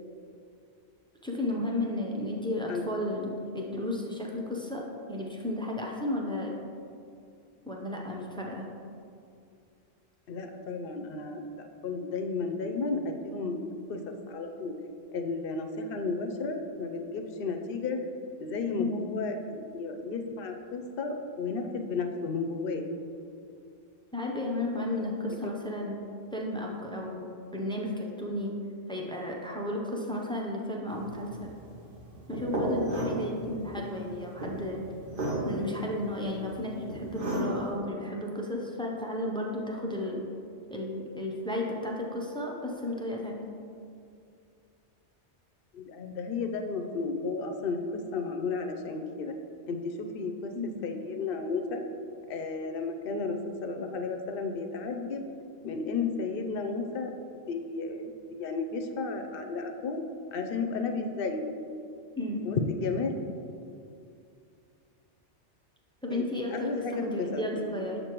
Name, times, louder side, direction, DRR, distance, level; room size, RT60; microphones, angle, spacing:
voice 1, 1.2-6.5 7.7-8.7 18.8-19.2 24.1-26.0 26.3-28.5 28.9-31.5 32.3-34.8 35.4-40.3 40.7-43.5 50.5-50.9 62.2-62.5 66.0-68.0, left 1 dB, 5° left, -1 dB, 0.4 m, -33 dB
voice 2, 10.3-13.6 13.9-14.7 15.1-18.0 18.4-22.8 45.7-49.3 49.7-50.5 50.8-51.8 52.3-55.2 55.6-57.1 57.5-58.1 58.4-60.0 60.3-61.4 62.4-63.1 66.1-66.2 66.5-67.4, left 4 dB, 60° left, 5 dB, 0.7 m, -33 dB
sound 1, 30.9-37.7, right 1 dB, 50° right, 1.1 m, -34 dB
6.6 x 6.6 x 3.0 m, 2.5 s
omnidirectional pair, 1.2 m